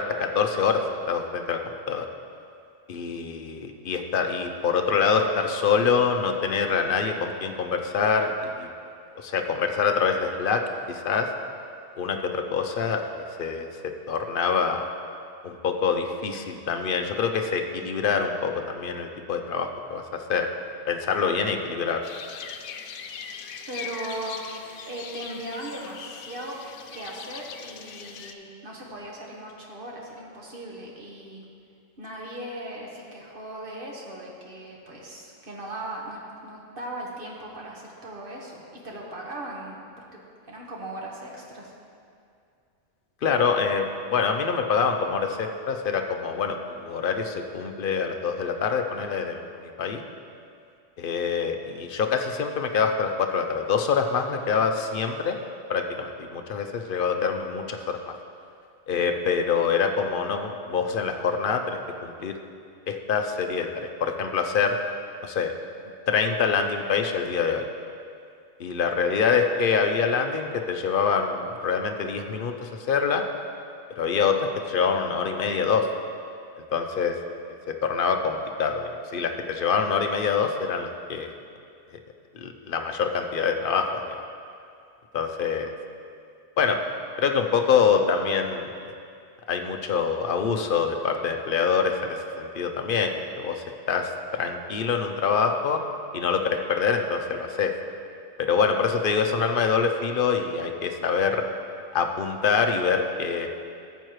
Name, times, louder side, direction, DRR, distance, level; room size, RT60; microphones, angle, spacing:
voice 1, 0.0-2.1 2.9-8.7 9.2-10.6 10.9-11.3 12.0-13.0 13.4-13.7 14.1-14.9 15.4-20.5 20.9-22.0 43.2-49.4 49.8-50.0 51.0-55.4 55.7-58.1 58.9-62.3 62.9-64.8 65.2-65.5 66.1-67.6 68.6-73.2 74.0-75.9 76.7-77.2 77.7-81.3 82.3-84.2 85.1-85.7 86.6-86.8 87.2-88.7 89.5-93.1 93.4-95.8 96.1-97.7 98.4-101.4 101.9-103.5, left 6 dB, 55° left, 5 dB, 0.6 m, -25 dB
sound 1, 22.0-28.3, left 7 dB, 90° left, 1.0 m, -40 dB
voice 2, 23.7-26.6 26.9-31.4 32.0-39.8 40.1-41.7, right 1 dB, 45° right, -2 dB, 1.5 m, -38 dB
13.5 x 8.1 x 3.1 m, 2.4 s
omnidirectional pair, 1.4 m